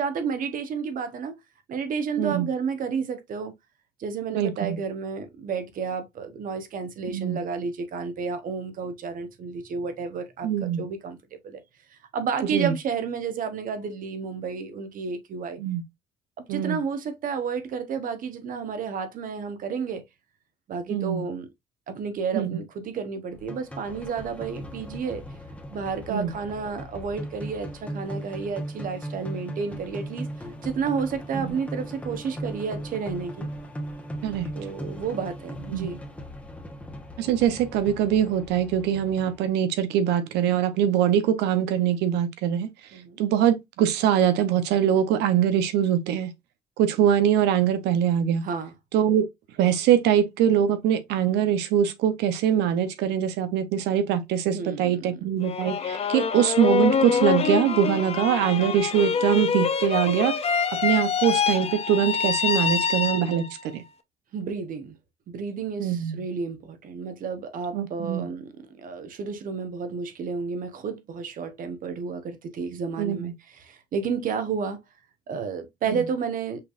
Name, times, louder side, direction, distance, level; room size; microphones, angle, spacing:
voice 1, 0.0-1.4 1.7-3.5 4.0-11.6 11.9-15.6 16.4-20.0 20.7-21.5 21.9-25.2 25.7-30.3 30.6-33.5 34.5-36.0 42.9-43.2 48.4-48.7 54.5-55.1 64.3-65.0 65.3-74.8 75.3-76.6, right 5 dB, 55° right, 1.0 m, -31 dB
voice 2, 4.3-4.8 7.1-7.4 10.4-10.8 12.5-12.7 15.6-15.8 16.5-16.8 20.9-21.2 22.3-22.5 26.1-26.3 31.3-31.5 34.2-34.5 35.7-35.9 37.2-42.7 43.2-46.3 46.8-48.4 48.9-49.3 49.6-60.5 60.8-63.4 63.7-63.8 65.8-66.2 67.7-68.3 73.0-73.3, right 9 dB, 85° right, 0.8 m, -23 dB
sound 1, 23.3-39.5, right 1 dB, 10° left, 1.0 m, -38 dB
sound 2, 55.4-63.6, left 6 dB, 35° left, 0.7 m, -25 dB
5.8 x 3.3 x 2.4 m
cardioid pair, 110°, 17 cm